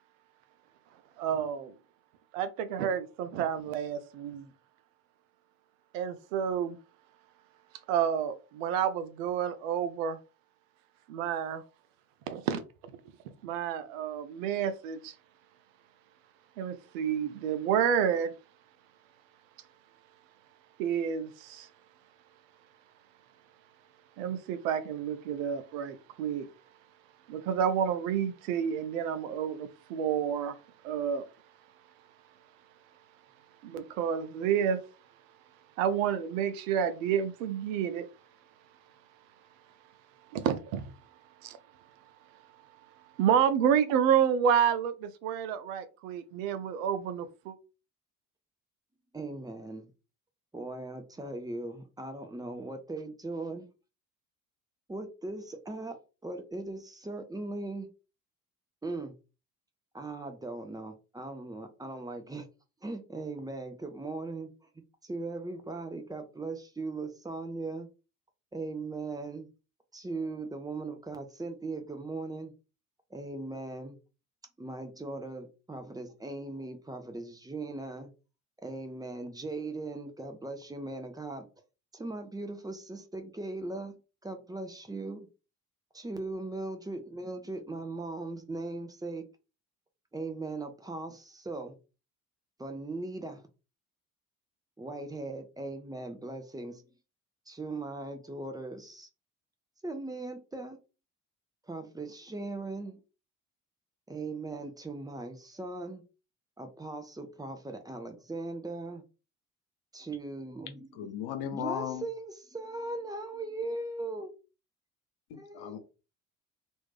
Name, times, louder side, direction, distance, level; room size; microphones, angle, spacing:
voice 1, 1.2-1.7 2.3-4.5 5.9-6.8 7.9-10.2 11.1-11.6 12.3-12.6 13.4-15.1 16.6-18.3 20.8-21.7 24.2-26.5 27.3-30.6 30.8-31.3 33.6-34.8 35.8-38.1 40.3-40.9 41.4-41.6 43.2-47.6, right 8 dB, 65° right, 0.6 m, -29 dB
voice 2, 49.1-49.9 50.5-53.7 54.9-56.0 56.2-57.9 58.8-59.1 59.9-62.5 62.8-64.5 65.0-67.9 68.5-69.5 69.9-72.5 73.1-74.0 74.6-78.1 78.6-81.5 81.9-83.9 84.2-85.3 85.9-89.2 90.1-91.7 92.6-93.4 94.8-96.8 97.5-99.1 99.8-100.8 101.7-103.0 104.1-106.0 106.6-109.0 109.9-110.9 111.5-114.3 115.3-115.8, right 2 dB, 10° right, 0.7 m, -39 dB
voice 3, 111.0-112.0 115.3-115.8, left 9 dB, 60° left, 0.7 m, -36 dB
3.1 x 2.6 x 3.4 m
figure-of-eight pair, 50°, 43 cm